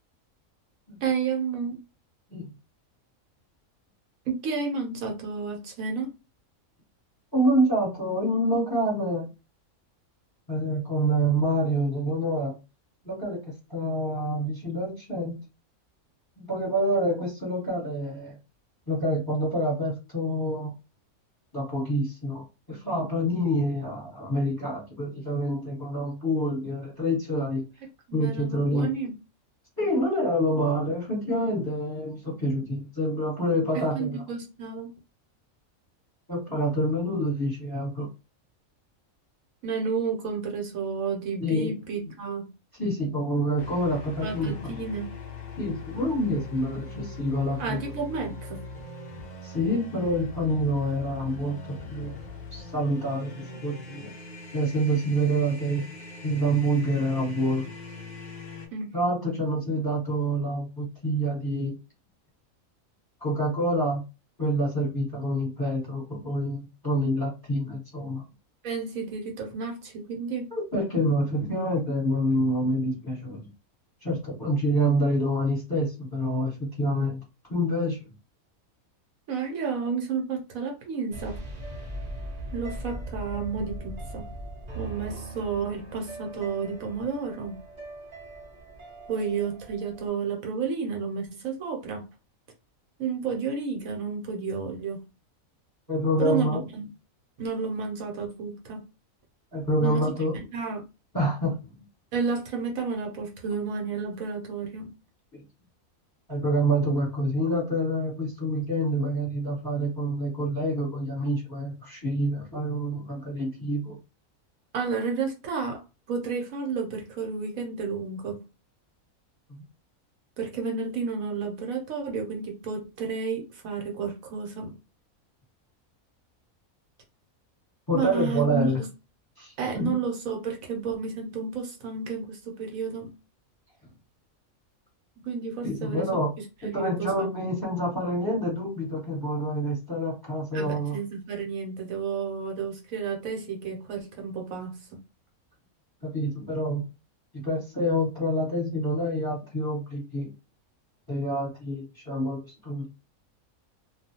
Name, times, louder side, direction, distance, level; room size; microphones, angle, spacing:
voice 1, 1.0-1.8 4.3-6.1 27.8-29.2 33.7-34.9 39.6-42.5 44.2-45.1 47.6-48.6 58.7-59.0 68.6-70.5 79.3-81.4 82.5-84.3 84.7-87.6 89.1-92.1 93.0-95.0 96.2-96.9 97.4-98.8 99.8-100.0 100.5-100.8 102.1-104.9 114.7-115.8 116.1-118.4 120.4-124.7 127.9-128.9 129.6-133.1 135.2-136.1 136.6-137.2 140.5-145.0, right 5 dB, 75° right, 1.1 m, -31 dB
voice 2, 7.3-9.3 10.5-12.5 13.0-13.4 13.7-15.4 16.4-18.4 18.9-20.7 21.5-27.6 28.1-28.9 29.8-34.2 36.3-38.1 41.4-41.8 42.8-44.5 45.6-47.8 49.4-52.2 52.5-54.1 54.5-55.8 56.2-57.7 58.9-61.7 63.2-64.0 64.4-68.2 70.5-73.5 74.0-77.2 77.5-78.0 95.9-96.6 99.5-100.4 101.1-101.6 105.3-105.4 106.3-114.0 127.9-128.8 129.4-129.9 135.6-136.3 136.7-141.0 146.0-146.9 147.3-150.3 151.1-152.9, equal, 15° left, 1.1 m, -27 dB
sound 1, 43.6-58.7, left 3 dB, 60° left, 0.4 m, -41 dB
sound 2, 81.1-90.1, right 1 dB, 40° right, 0.7 m, -39 dB
2.4 x 2.3 x 2.7 m
omnidirectional pair, 1.5 m